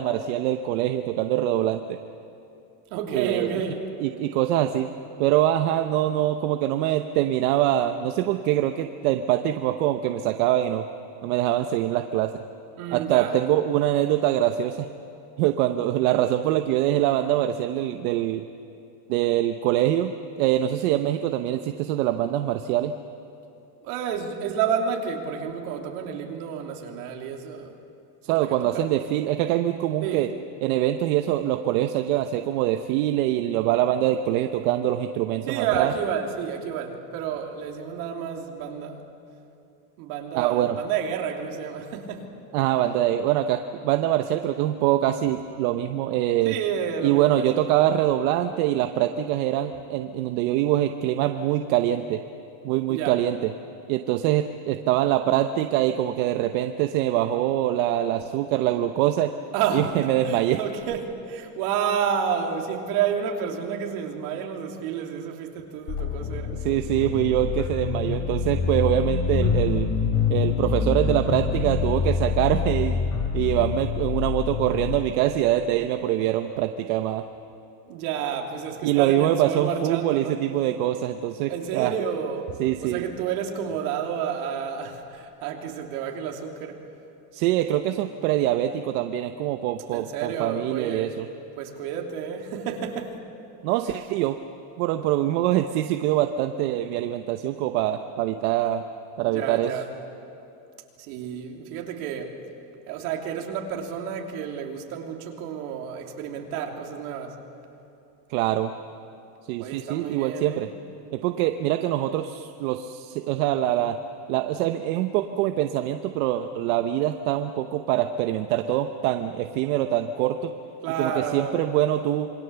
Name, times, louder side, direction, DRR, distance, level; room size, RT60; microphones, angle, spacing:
voice 1, 0.0-2.0 3.1-3.5 4.0-4.9 5.2-10.8 11.2-12.3 12.9-14.9 15.4-18.4 19.1-20.1 20.4-22.9 28.3-30.3 30.6-35.9 40.3-40.8 42.5-46.6 47.0-52.2 52.6-53.5 53.9-59.3 59.7-60.6 66.6-69.9 70.3-73.0 73.3-77.2 78.8-81.9 82.6-83.0 87.3-91.2 93.6-94.4 94.8-98.8 99.2-99.7 108.3-108.7 109.5-110.7 111.1-114.0 114.3-120.5 121.0-122.3, right 13 dB, 75° right, 7 dB, 1.0 m, -24 dB
voice 2, 2.9-3.8 12.8-13.4 23.8-27.7 28.3-28.9 30.0-30.3 35.5-39.0 40.0-42.3 46.4-47.6 52.9-53.2 59.5-66.6 77.9-80.4 81.5-82.5 82.8-86.8 89.9-91.2 91.6-93.2 99.2-99.9 101.0-102.4 102.9-107.4 109.6-110.7 120.8-121.6, right 7 dB, 90° right, 1 dB, 3.2 m, -30 dB
sound 1, 65.9-75.0, left 6 dB, 45° left, 3.6 m, -26 dB
27.0 x 23.0 x 7.0 m, 2.7 s
cardioid pair, 180°, 44 cm